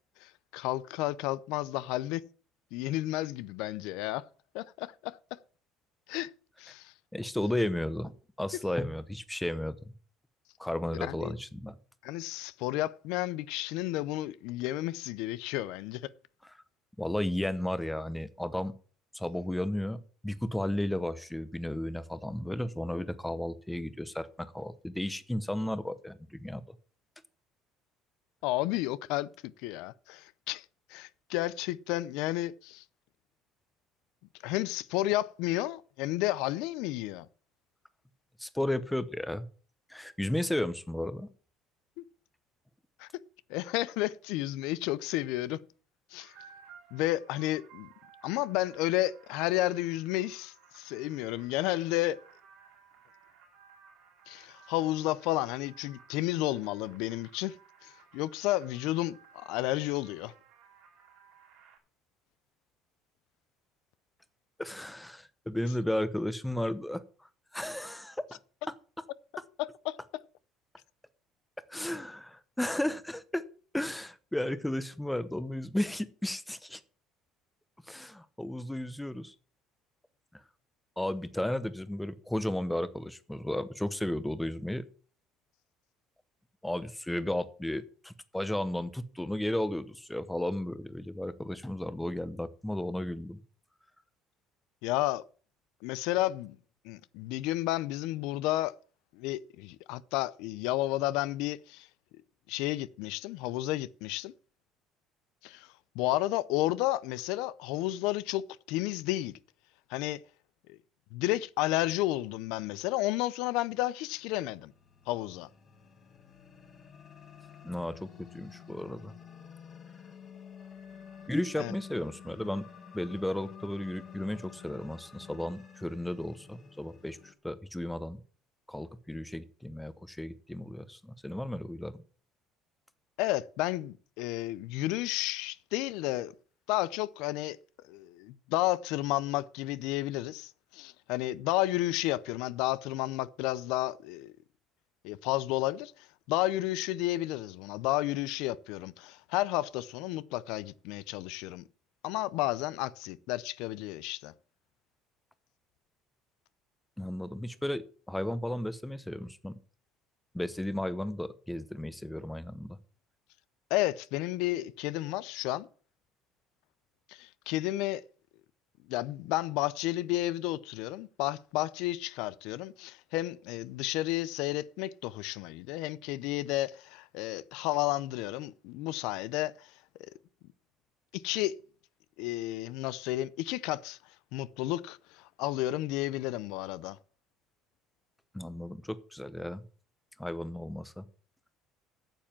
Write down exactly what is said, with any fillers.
Kalkar kalkmaz da Halle yenilmez gibi bence ya. E işte o da yemiyordu. Asla yemiyordu. Hiçbir şey yemiyordu. Karbonhidrat olan Yani içinde. hani spor yapmayan bir kişinin de bunu yememesi gerekiyor bence. Vallahi yiyen var ya hani adam sabah uyanıyor. Bir kutu halleyle başlıyor güne öğüne falan böyle. Sonra bir de kahvaltıya gidiyor. Serpme kahvaltı. Değişik insanlar var yani dünyada. Abi yok artık ya. Gerçekten yani hem spor yapmıyor hem de Halley mi yiyor? Spor yapıyordu ya. Yüzmeyi seviyor musun bu arada? Evet, yüzmeyi çok seviyorum. Ve hani ama ben öyle her yerde yüzmeyi sevmiyorum. Genelde havuzda falan, hani çünkü temiz olmalı benim için. Yoksa vücudum alerji oluyor. Benim de bir arkadaşım vardı. Bir arkadaşım vardı. Onunla yüzmeye gitmiştik. Havuzda yüzüyoruz. Abi bir tane de bizim böyle kocaman bir arkadaşımız vardı. Çok seviyordu o da yüzmeyi. Abi suya bir atlıyor. Tutup bacağından tuttuğunu geri alıyordu suya falan böyle. Öyle bir arkadaşımız vardı. O geldi aklıma da ona güldüm. Ya mesela bir gün ben bizim burada ve hatta Yalova'da ben bir şeye gitmiştim, havuza gitmiştim. Bu arada orada mesela havuzları çok temiz değil. Hani direkt alerji oldum ben mesela. Ondan sonra ben bir daha hiç giremedim havuza. Aa, çok kötüymüş bu arada. Yürüyüş Evet. yapmayı seviyor musun böyle? Ben belli bir aralıkta böyle yürü- yürümeyi çok severim aslında. Sabahın köründe de olsa. Sabah beş buçukta hiç uyumadan kalkıp yürüyüşe gittiğim veya koşuya gittiğim oluyor aslında. Senin var mı öyle huyların? Evet, ben e, yürüyüş değil de daha çok hani e, dağa tırmanmak gibi diyebiliriz. Hani dağ yürüyüşü yapıyorum. Hani dağa tırmanmak biraz daha e, fazla olabilir. Dağ yürüyüşü diyebiliriz buna. Dağ yürüyüşü yapıyorum. Her hafta sonu mutlaka gitmeye çalışıyorum. Ama bazen aksilikler çıkabiliyor işte. Anladım. Hiç böyle hayvan falan beslemeyi seviyor musun? Ben beslediğim hayvanı da gezdirmeyi seviyorum aynı anda. Evet, benim bir kedim var şu an. Kedimi, ya ben bahçeli bir evde oturuyorum. Bah bahçeyi çıkartıyorum. Hem e, dışarıyı seyretmek de hoşuma gidiyor. Hem kediyi de e, havalandırıyorum. Bu sayede iki e, nasıl söyleyeyim, iki kat mutluluk alıyorum diyebilirim bu arada. Anladım. Çok güzel ya. Hayvanın olması.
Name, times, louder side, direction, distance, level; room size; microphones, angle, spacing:
voice 1, 0.2-2.2 2.7-4.3 4.5-5.4 6.1-6.3 6.6-6.9 11.0-11.3 12.0-16.1 28.4-30.6 30.9-32.8 34.4-37.3 43.0-43.1 43.5-45.6 46.1-46.3 46.9-47.9 48.2-52.2 54.3-57.6 57.8-60.3 69.6-70.2 94.8-95.2 95.8-96.6 96.8-98.7 99.1-101.9 102.5-104.3 105.4-105.7 106.0-109.3 109.9-110.2 110.7-110.8 111.1-114.7 115.1-115.5 121.6-121.7 133.2-136.3 136.7-137.6 137.8-144.3 145.0-151.6 152.0-154.3 163.7-165.7 167.1-168.0 168.9-179.7 181.1-181.5 182.2-184.0 184.3-187.0, left 16 dB, 85° left, 0.5 m, -32 dB
voice 2, 7.1-9.9 10.6-11.7 17.0-18.7 19.1-20.0 20.2-26.6 38.4-39.5 39.9-41.3 64.6-67.0 67.5-68.3 71.7-73.4 73.7-76.8 77.9-79.3 81.0-84.8 86.6-93.4 117.6-119.1 121.3-122.7 122.9-128.2 128.7-132.0 157.0-159.6 160.3-162.8 188.3-189.6 190.2-191.1, left 1 dB, 5° left, 0.8 m, -34 dB
sound 1, 46.2-61.8, right 7 dB, 75° right, 3.9 m, -58 dB
sound 2, 114.2-127.3, left 7 dB, 35° left, 1.7 m, -51 dB
9.0 x 7.3 x 7.3 m
cardioid pair, 150°, 0 cm